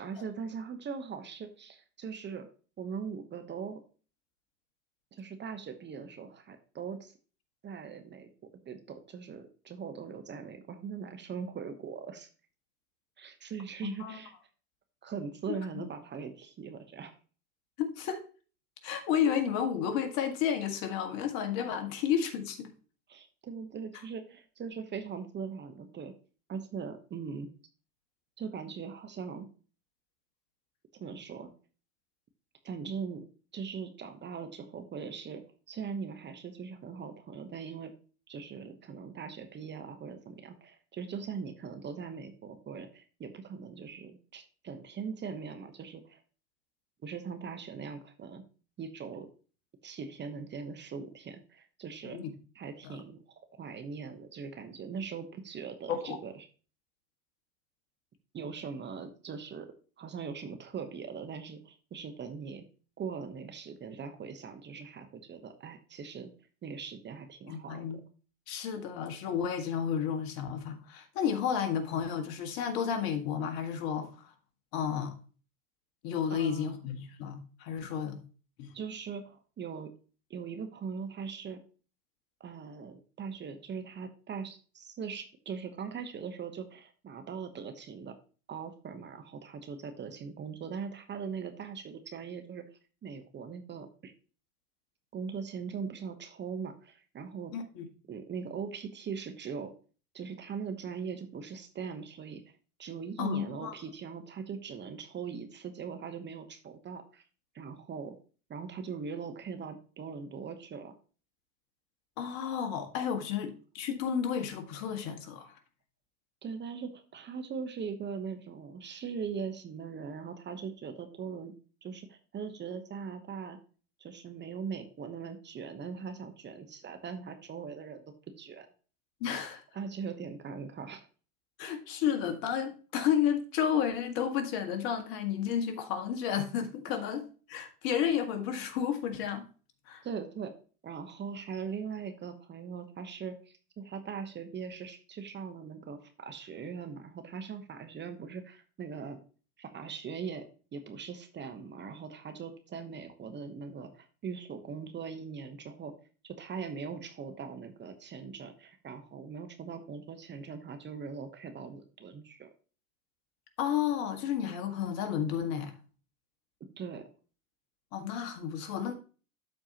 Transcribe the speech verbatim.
而且再加上正好是，就是我们五个都，就是大学毕业的时候还都在美国，都就是之后都留在美国，那男生回国了，所以就是很自然的把他给踢了，这样。我以为你们五个会再建一个群聊，没有想到你直接把他踢出去。对对对，就是就是非常自然的，对，而且嗯，就感觉好像怎么说，反正就是长大了之后，或者是虽然你们还是就是很好的朋友，但因为就是可能大学毕业了或者怎么样，就是就算你可能都在美国，或者也不可能就是整天见面嘛，就是不是像大学那样可能一周七天能见个四五天，就是还挺怀念的，就是感觉那时候不觉得这个有什么，就是好像有什么特别的，但是就是等你过了那个时间再回想，就是还会觉得，哎，其实那个时间还挺好的。是的，是，我也经常会有这种想法。那你后来你的朋友就是现在都在美国吗？还是说，嗯，有的已经回去了？还是说，就是有有一个朋友，他是呃大学，就是他大四时，就是刚开学的时候就拿到了德勤的 offer 嘛，然后他就在德勤工作，但是他的那个大学的专业就是美国那个工作签证不是要抽嘛，然后嗯嗯那个 O P T 是只有，就是他那个专业就不是 S T E M，所以只有一年的 O P T，然后他就只能抽一次，结果他就没有抽到，然后然后他就 relocate 到多伦多去了。哦，哎，我觉得去多伦多也是个不错的选择。对，但是他就是一个那种事业型的人，然后他就觉得多伦，就是他就觉得加拿大就是没有美国那么卷，但是他想卷起来，但是他周围的人都不卷，他就有点尴尬。是的，当当一个周围人都不卷的状态，你进去狂卷，可能别人也会不舒服。这样，对对，然后还有另外一个朋友，他是就他大学毕业是去上了那个法学院嘛，然后他上法学院不是那个法学也也不是 S T E M 嘛，然后他就在美国的那个律所工作一年之后，就他也没有抽到那个签证，然后没有抽到工作签证，他就 relocate 到伦敦去了。哦，就是你还有个朋友在伦敦呢。对，哦，那很不错。那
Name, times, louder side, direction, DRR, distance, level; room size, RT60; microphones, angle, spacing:
voice 1, 0.0-2.5 2.8-3.8 5.1-7.1 7.6-8.3 8.6-12.3 13.2-14.3 15.0-17.1 23.1-26.1 26.5-27.5 28.4-29.5 30.9-31.5 32.6-33.3 33.5-37.9 38.3-46.2 47.0-48.4 48.8-49.3 49.8-52.2 52.5-56.5 58.3-59.7 60.0-62.6 63.0-66.3 66.6-68.0 76.3-76.8 78.7-79.9 80.3-81.6 82.4-88.1 88.5-92.6 93.0-94.1 95.1-97.5 98.1-99.7 100.1-102.4 102.8-107.2 107.5-108.2 108.5-110.9 116.4-121.5 121.8-123.6 124.0-128.7 129.7-131.0 140.0-140.5 140.8-149.2 149.6-150.5 150.7-155.9 156.2-162.5 166.8-167.1, right 6 dB, 25° right, 7 dB, 1.0 m, -41 dB
voice 2, 13.8-14.2 15.5-15.6 17.8-18.2 18.8-22.7 52.1-52.3 52.8-53.0 55.9-56.2 67.5-68.0 68.5-74.3 74.7-75.1 76.0-78.2 78.6-78.7 97.5-97.8 103.2-103.7 112.2-115.5 129.2-129.6 131.6-139.5 139.9-140.0 163.6-165.7 167.9-168.9, left 8 dB, 50° left, 6 dB, 1.8 m, -32 dB
13.0 x 4.5 x 2.9 m, 0.37 s
hypercardioid pair, 100°, 44 cm